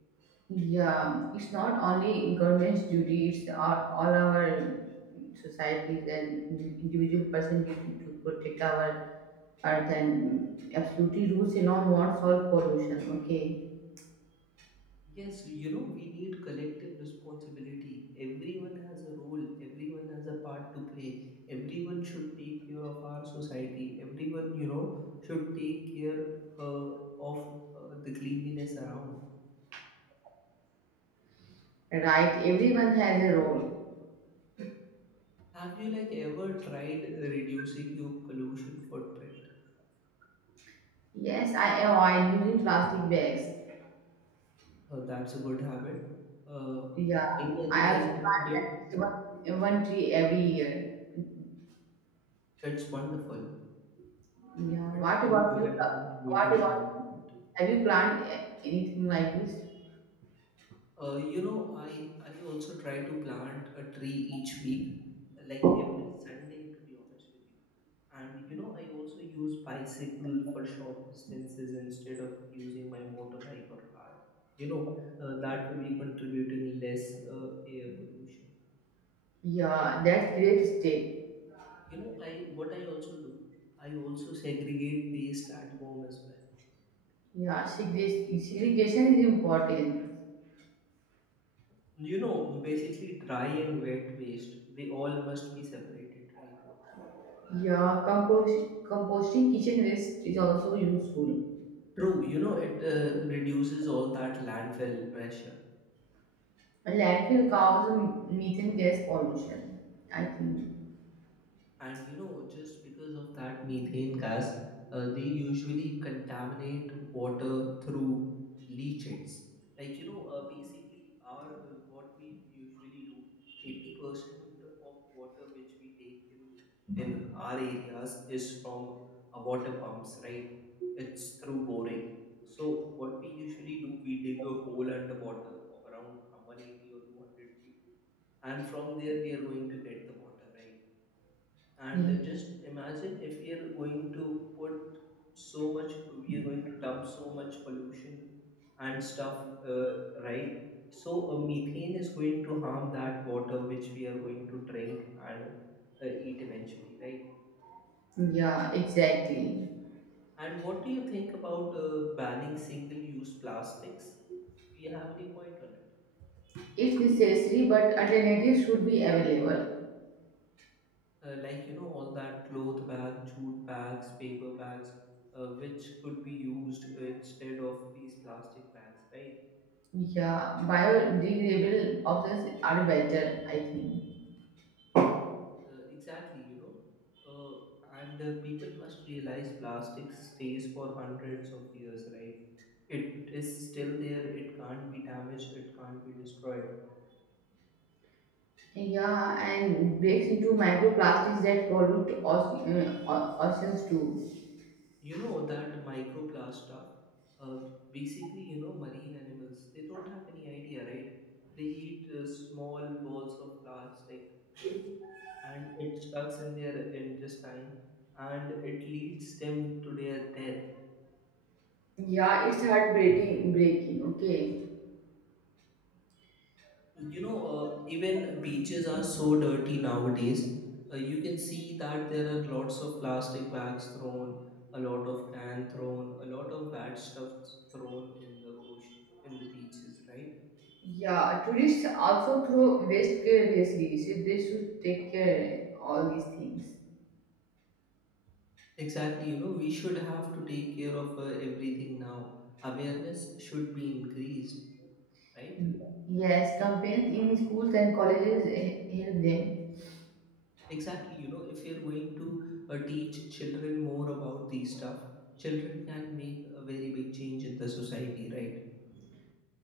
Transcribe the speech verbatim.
Yeah, it's not only government's duty, it's all, all our societies and individual person duty to protect our earth, and absolutely rules alone won't solve pollution, okay? Yes, you know, we need collective responsibility. Everyone has a role, everyone has a part to play. Everyone should take care of our society. Everyone, you know, should take care uh, of uh, the cleanliness around. Right, everyone has a role. Have you like ever tried uh, reducing your pollution footprint? Yes, I avoid using plastic bags. Uh, that's a good habit. Uh, Yeah, any other I also thing you plant do? at least one, one tree every year. That's wonderful. Yeah, It's what good about to you? get Uh, What motivation about out of it. Have you planned a- anything like this? Uh, you know, I I also try to plant a tree each week, like every Sunday, to be honest with you. And you know, I also use bicycle for short distances instead of using my motorbike or car. You know, uh, that will be contributing less uh, air pollution. Yeah, that's great step. You know, I what I also do, I also segregate waste at home as well. Yeah, segregation, segregation is important. You know, basically dry and wet waste, they all must be separated, right? Yeah, compost, composting kitchen waste is also useful. True, you know, it uh, reduces all that landfill pressure. A landfill causes methane gas pollution, I think. And you know, just because of that methane gas, uh, they usually contaminate water through leachates. Like, you know, uh, basically, our uh, what we usually do, eighty percent of water which we take in in our areas is from uh, water pumps, right? It's through boring. So what we usually do, we dig a hole underwater of around one eighty or two hundred feet, and from there we are going to get the water, right? And Yeah. just imagine if we are going to put so much, we are going to dump so much pollution and stuff, uh, right? So uh, methane is going to harm that water which we are going to drink and uh, eat eventually, right? Yeah, exactly. And what do you think about uh, banning single use plastics? Do you have any point on it? It's necessary, but alternatives should be available. Uh, like, you know, all that cloth bag, jute bags, paper bags, uh, which could be used uh, instead of these plastic bags, right? Yeah, biodegradable options are better, I think. Uh, exactly, you know, uh, and uh, people must realize plastic stays for hundreds of years, right? It is still there, it can't be damaged, it can't be destroyed. Yeah, and breaks into microplastics that pollute oce- uh, o- oceans too. You know that microplast stuff, uh, basically, you know, marine animals, they don't have any idea, right? They eat uh, small balls of plastic, and it stucks in their intestine, and it leads them to their death. Yeah, it's heartbreaking. Breaking. Okay. You know, uh, even beaches are so dirty nowadays. Uh, you can see that there are lots of plastic bags thrown, a lot of can thrown, a lot of bad stuff thrown in the ocean, in the beaches, right? Yeah, tourists also throw waste carelessly, so they should take care all these things. Exactly, you know, we should have to take care of uh, everything now. Awareness should be increased, right? Yes, campaigns in schools and colleges eh, help them. Exactly, you know, if you're going to uh, teach children more about these stuff, children can make a very big change in the society, right?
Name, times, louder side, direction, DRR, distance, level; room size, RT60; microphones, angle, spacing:
voice 1, 0.5-9.0 9.6-13.6 29.7-29.8 31.9-33.7 34.6-34.7 41.1-43.5 47.0-47.4 47.7-48.5 48.9-49.1 49.4-51.5 54.4-56.0 56.3-57.0 57.6-59.5 65.6-65.8 79.4-81.1 81.5-81.8 87.3-90.0 96.4-101.4 106.8-109.8 110.1-110.8 123.6-123.9 130.8-131.0 141.9-142.2 146.3-146.4 155.4-155.5 157.6-157.8 158.2-159.7 164.3-164.4 166.5-169.7 179.9-184.0 184.9-185.2 188.0-188.1 198.7-204.2 209.9-210.1 214.6-215.8 222.0-224.5 239.3-239.4 240.8-246.6 255.6-259.5 259.8-260.0 260.6-260.7, right 6 dB, 50° right, 5 dB, 0.6 m, -28 dB
voice 2, 15.1-21.1 21.5-24.9 25.2-26.2 26.6-26.9 27.2-27.4 27.7-29.2 35.5-39.3 44.9-45.9 46.5-46.9 47.4-48.6 52.6-53.5 54.9-57.2 61.0-64.9 65.4-66.0 66.2-67.0 68.1-73.6 73.9-74.2 74.6-74.8 75.2-78.4 81.8-83.4 83.8-86.3 92.0-96.1 96.4-96.5 102.0-105.5 111.8-114.5 114.9-118.2 118.7-119.4 119.8-123.2 123.6-126.5 126.9-128.9 129.3-130.4 130.9-132.1 132.5-135.6 135.8-137.5 138.4-140.7 141.8-144.7 145.4-148.2 148.8-149.3 149.6-150.5 150.9-155.5 156.0-157.2 160.4-164.1 164.7-165.8 171.2-174.8 175.3-178.4 178.7-179.3 185.6-186.7 187.2-187.6 187.8-192.3 192.9-193.0 193.3-196.7 205.0-206.8 207.4-211.0 211.6-214.2 214.6-214.8 215.4-217.7 218.1-220.8 226.9-230.4 230.9-234.4 234.7-238.9 239.2-240.3 248.8-252.3 252.6-254.5 255.3-255.5 260.7-265.0 265.4-268.5, left 1 dB, 5° left, -4 dB, 2.1 m, -38 dB
10.5 x 4.1 x 3.5 m, 1.2 s
supercardioid pair, 160°, 6 cm